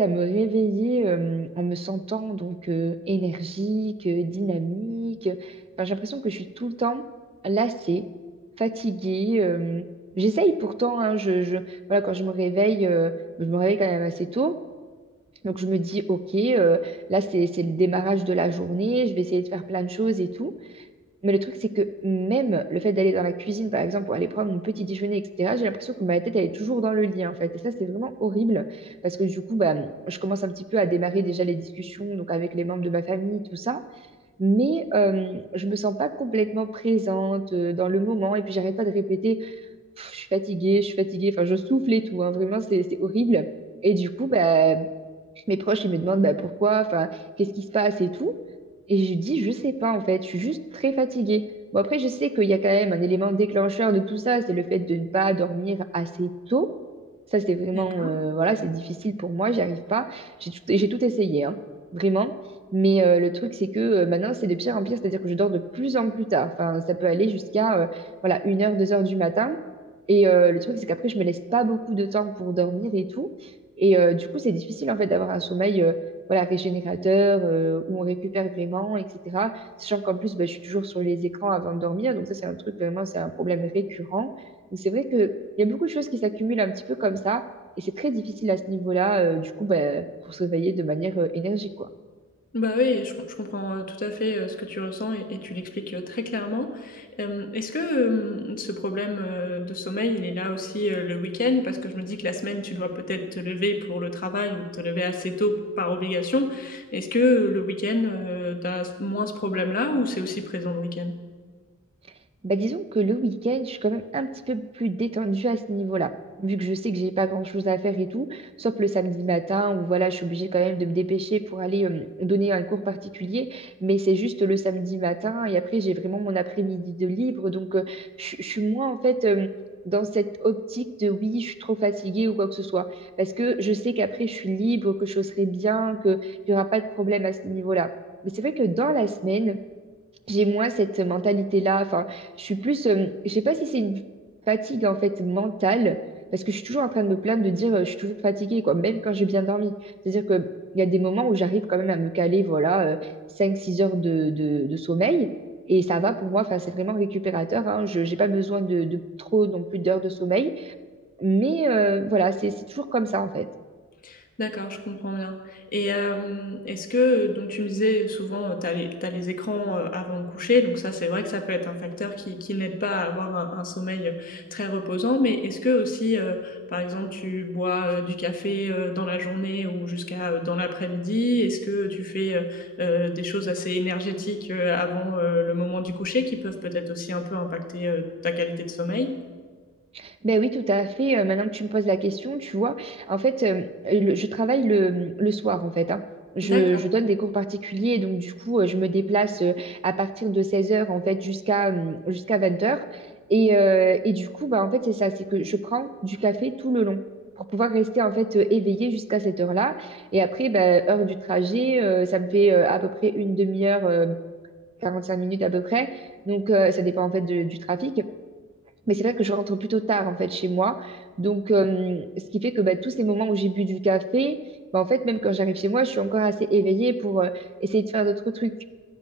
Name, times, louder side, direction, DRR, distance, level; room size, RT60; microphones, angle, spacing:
voice 1, 0.0-7.0 7.4-8.0 8.6-9.9 10.1-13.1 13.4-14.5 15.4-20.8 21.2-28.6 29.0-33.8 34.4-39.5 40.0-43.5 43.8-44.9 45.5-47.1 47.4-48.3 48.9-51.4 51.7-56.7 57.3-61.6 61.9-62.3 62.7-69.6 70.1-73.3 73.8-76.0 76.3-79.5 79.8-84.3 84.7-85.3 85.6-87.4 87.8-91.9 112.4-116.1 116.4-129.5 129.8-132.9 133.2-137.9 138.2-139.6 140.3-144.0 144.5-146.0 146.3-149.7 150.0-150.4 150.7-153.0 153.4-155.3 155.7-160.7 161.2-163.5 189.9-196.0 196.3-202.8 203.3-207.0 207.4-214.2 214.8-215.9 216.3-218.1 218.9-222.1 222.3-224.4 224.7-228.5, right 3 dB, 25° right, 12 dB, 0.4 m, -24 dB
voice 2, 57.7-58.1 92.5-93.1 93.4-111.1 164.0-189.1 196.4-196.8, left 2 dB, 40° left, 6 dB, 1.1 m, -27 dB
14.0 x 5.4 x 9.1 m, 1.5 s
head